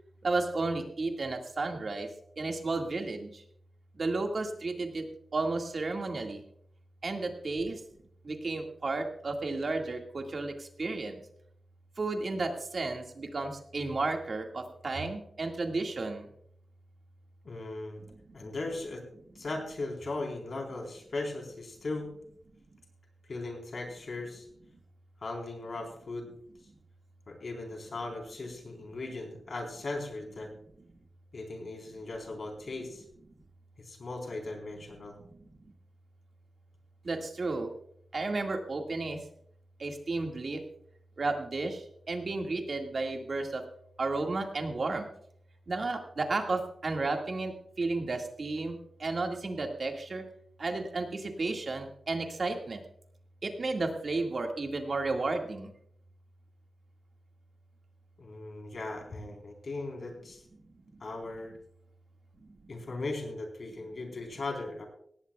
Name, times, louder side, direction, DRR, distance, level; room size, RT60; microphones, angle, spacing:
voice 1, 0.2-2.1 2.4-3.4 4.0-5.1 5.3-6.4 7.0-7.8 8.2-11.2 12.0-16.3 18.4-18.5 35.2-35.3 37.0-37.7 38.1-39.2 39.8-40.6 41.2-43.6 44.0-45.1 45.7-50.2 50.6-52.8 53.4-55.7 62.5-62.6, right 3 dB, 45° right, 3 dB, 2.0 m, -33 dB
voice 2, 17.4-18.0 18.3-19.0 19.3-22.1 23.3-24.5 25.2-26.3 27.3-30.5 31.3-33.0 33.8-35.2 58.2-60.4 61.0-61.5 62.7-64.8, left 2 dB, 55° left, 2 dB, 4.1 m, -38 dB
18.5 x 17.0 x 2.4 m, 0.68 s
wide cardioid pair, 130°, 0 cm